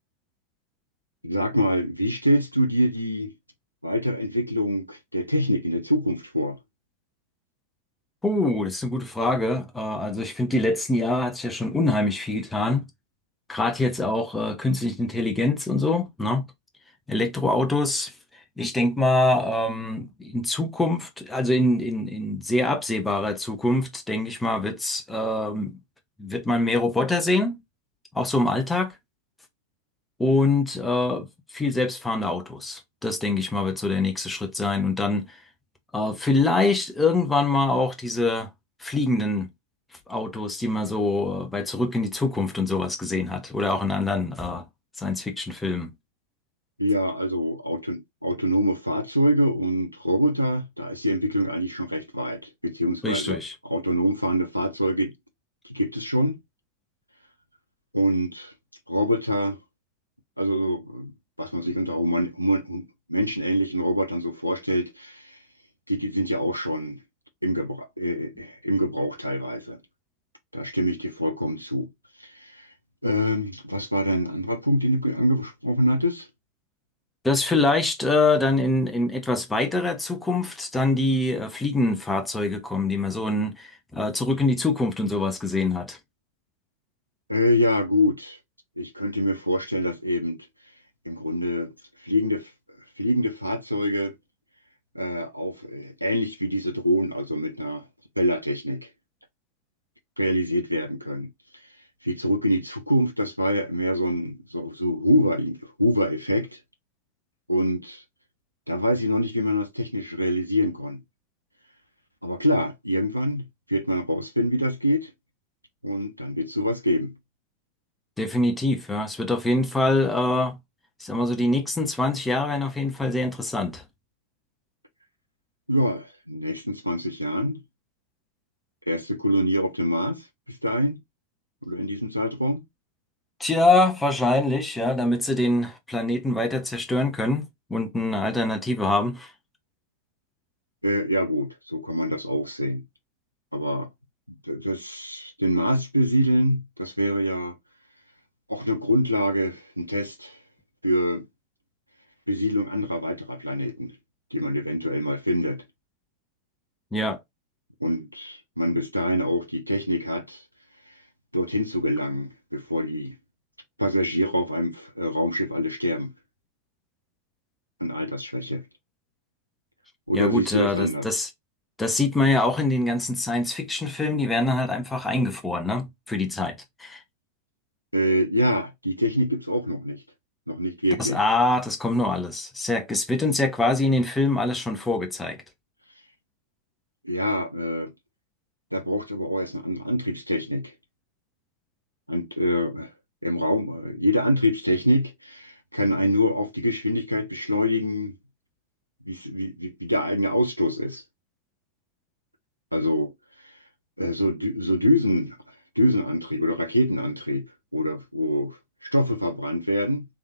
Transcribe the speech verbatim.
Sag mal, wie stellst du dir die Weiterentwicklung der Technik in der Zukunft vor? Oh, das ist eine gute Frage. Äh, Also ich finde, die letzten Jahre hat sich ja schon unheimlich viel getan. Gerade jetzt auch äh, künstliche Intelligenz und so, ne? Elektroautos. Ich denke mal, ähm, in Zukunft, also in, in, in sehr absehbarer Zukunft, denke ich mal, wird's, ähm, wird man mehr Roboter sehen, auch so im Alltag, und äh, viel selbstfahrende Autos. Das denke ich mal, wird so der nächste Schritt sein. Und dann äh, vielleicht irgendwann mal auch diese fliegenden Autos, die man so äh, bei Zurück in die Zukunft und sowas gesehen hat. Oder auch in anderen äh, Science-Fiction-Filmen. Ja, also auto, autonome Fahrzeuge und Roboter, da ist die Entwicklung eigentlich schon recht weit. Beziehungsweise Richtig. autonom fahrende Fahrzeuge, die gibt es schon. Und Roboter, also was man sich unter human, human, menschenähnlichen Robotern so vorstellt, die, die sind ja auch schon im, Gebra äh, im Gebrauch teilweise. Da stimme ich dir vollkommen zu. Ähm, was war dein anderer Punkt, den du angesprochen hattest? Dass vielleicht äh, dann in, in etwas weiterer Zukunft dann die äh, fliegenden Fahrzeuge kommen, die man so in äh, Zurück in die Zukunft und sowas gesehen hat. Äh, ja, gut. Ich könnte mir vorstellen, dass eben im Grunde fliegende, fliegende Fahrzeuge äh, auf, äh, ähnlich wie diese Drohnen, also mit einer Propellertechnik, realisiert werden können. Wie Zurück in die Zukunft, das war ja mehr so ein so, so Hoover, Hoover-Effekt. Und da weiß ich noch nicht, wie man das technisch realisieren kann. Aber klar, irgendwann wird man herausfinden, wie das geht. Und dann wird es sowas geben. Definitiv, ja. Es wird auf jeden Fall, äh, ich sag mal so, die nächsten zwanzig Jahre werden auf jeden Fall sehr interessant. Ja, in den nächsten zwanzig Jahren, erste Kolonie auf dem Mars bis dahin oder in diesem Zeitraum. Tja, wahrscheinlich, ja, damit sie den Planeten weiter zerstören können und eine Alternative haben. Äh, ja gut, so kann man das auch sehen. Aber das, den Mars besiedeln, das wäre ja auch eine Grundlage, ein Test für Besiedlung anderer weiterer Planeten, die man eventuell mal findet. Ja, Und man bis dahin auch die Technik hat, dorthin zu gelangen, bevor die Passagiere auf einem äh, Raumschiff alle sterben an Altersschwäche. ja Oder gut, siehst du äh, das das, anders? das, das sieht man ja auch in den ganzen Science-Fiction-Filmen, die werden dann halt einfach eingefroren, ne? Für die Zeit. Äh, ja, die Technik gibt es auch noch nicht. Noch nicht Das, wirklich. ah, das kommt noch alles. Es, ja, es wird uns ja quasi in den Filmen alles schon vorgezeigt. Ja, äh, da braucht es aber auch erst eine andere Antriebstechnik. Und äh, im Raum, äh, jede Antriebstechnik kann einen nur auf die Geschwindigkeit beschleunigen, wie's- wie, wie, wie der eigene Ausstoß ist. Also äh, so, Dü so Düsen, Düsenantrieb oder Raketenantrieb oder wo Stoffe verbrannt werden.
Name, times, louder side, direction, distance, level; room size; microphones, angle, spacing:
voice 1, 1.2-3.3 3.8-6.6 46.8-53.4 53.6-55.1 55.6-56.4 57.9-58.5 58.9-59.6 60.4-61.1 61.4-65.4 65.9-67.0 67.4-69.8 70.5-71.9 72.2-72.7 73.0-76.3 87.3-88.4 88.8-90.4 91.0-91.7 92.0-92.5 93.0-94.1 94.9-97.8 98.2-98.9 100.2-101.3 102.0-106.6 107.5-108.0 108.7-111.0 112.2-115.1 115.8-117.1 125.7-127.6 128.9-131.0 131.6-132.6 140.8-142.8 143.5-143.9 144.4-147.5 148.5-150.4 150.8-151.2 152.3-153.9 154.3-155.6 157.8-160.4 161.3-163.1 163.8-166.1 167.8-168.6 170.1-171.1 177.9-180.0 180.5-181.2 187.0-187.9 188.7-190.7 192.1-192.9 193.2-198.1 199.1-201.0 202.7-203.1 204.0-205.4 205.8-207.5 207.7-210.0, equal, 90° right, 0.6 m, -25 dB
voice 2, 8.2-12.8 13.5-16.5 17.1-18.1 18.6-25.8 26.2-27.5 28.1-29.0 30.2-35.4 35.9-38.5 38.8-39.5 40.1-44.6 45.0-45.9 53.0-53.5 77.2-86.0 118.2-120.6 121.0-123.8 133.4-137.4 137.7-139.3 156.9-157.2 170.1-171.3 171.8-176.5 176.8-177.0 181.0-185.4, left 2 dB, 10° left, 1.0 m, -24 dB
3.5 x 3.5 x 2.6 m
figure-of-eight pair, 90°, 0 cm